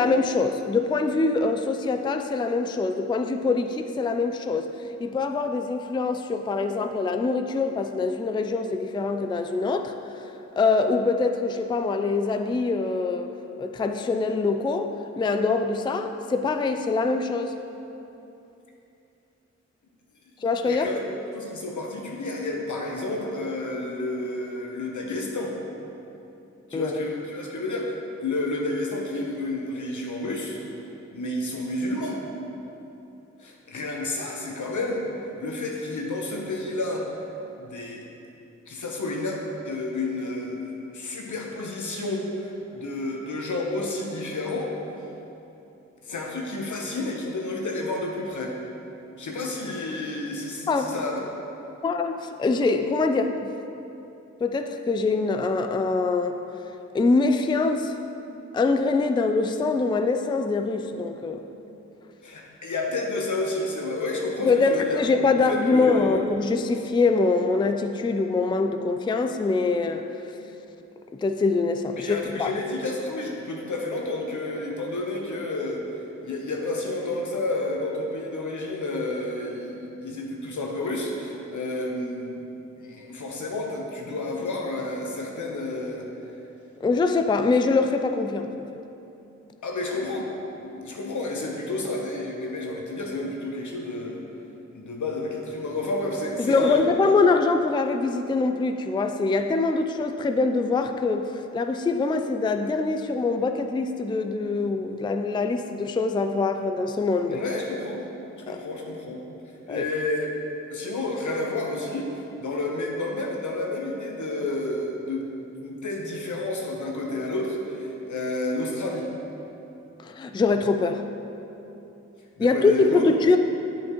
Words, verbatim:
La même chose. De point de vue euh, sociétal, c'est la même chose. De point de vue politique, c'est la même chose. Il peut y avoir des influences sur, par exemple, la nourriture, parce que dans une région, c'est différent que dans une autre. Euh, ou peut-être, je ne sais pas moi, les habits euh, traditionnels locaux. Mais en dehors de ça, c'est pareil, c'est la même chose. Tu vois, je peux dire? Parce qu'ils sont particuliers. Il y a, par exemple, euh, le, le Daghestan. Tu vois, ouais. ce que, tu vois ce que je veux dire? Le, le Daghestan qui est une religion russe, mais ils sont musulmans. Rien que ça, c'est quand même le fait qu'il y ait dans ce pays-là des, qu'il s'assoit une, une superposition de, de gens aussi différents. C'est un truc qui me fascine et qui me donne envie d'aller voir de plus près. Je sais pas si, si, si ah. ça... Voilà. J'ai, comment dire, peut-être que j'ai une, un, un, une méfiance engrainée dans le sang de ma naissance des Russes. Donc, euh... il y a peut-être de ça aussi, c'est vrai. Ouais, je comprends. Peut-être que j'ai pas d'argument pour justifier mon, mon attitude ou mon manque de confiance, mais euh, peut-être c'est de naissance. Mais j'ai un truc génétique à ça, mais je peux tout à fait l'entendre, que, étant donné qu'il euh, n'y a, a pas si longtemps que ça, dans ton pays d'origine, euh, ils étaient tous un peu russes, euh, forcément, tu dois avoir euh, certaines... Euh... Je sais pas, mais je leur fais pas confiance. Ah, mais je comprends. Je comprends, et c'est plutôt ça. Mais, mais j'ai envie de te dire, c'est même plutôt quelque chose de, de base avec les humains. Enfin, bref, c'est... Je leur donnerai pas mon argent pour aller visiter non plus, tu vois. Il y a tellement d'autres choses très belles de voir que la Russie, vraiment, c'est la dernière sur mon bucket list de, de, de la, la liste de choses à voir dans ce monde. Ouais, je comprends. Je comprends, je comprends. Et sinon, rien à voir aussi, dans, le, mais dans, le même, dans la même idée de, de, de telle différence d'un côté à l'autre, euh, l'Australie. J'aurais trop peur. Il y a tout qui peut te tuer.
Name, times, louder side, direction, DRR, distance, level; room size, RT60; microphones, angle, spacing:
voice 1, 0.0-4.7 5.0-9.9 10.6-13.3 13.6-17.6 20.4-20.9 26.7-26.9 50.7-50.9 51.8-53.5 54.4-56.4 56.9-57.9 58.5-61.4 64.4-70.1 71.1-72.5 86.8-88.5 96.4-107.4 108.5-108.6 109.7-109.9 120.0-121.0 122.4-123.4, left 3 dB, 15° left, 6 dB, 0.3 m, -24 dB
voice 2, 20.7-21.0 21.3-25.5 26.7-30.6 31.1-32.2 33.4-35.0 35.4-37.3 37.6-38.0 38.7-44.7 46.0-48.5 49.2-51.2 62.2-65.1 65.3-66.2 71.9-75.8 76.2-82.4 82.8-86.1 89.6-90.3 90.6-94.2 94.7-96.8 107.3-108.0 108.4-109.2 109.7-110.3 110.7-119.1 122.4-123.0, left 2 dB, 75° left, 0 dB, 0.9 m, -30 dB
8.1 x 5.7 x 3.0 m, 2.9 s
cardioid pair, 45°, 30 cm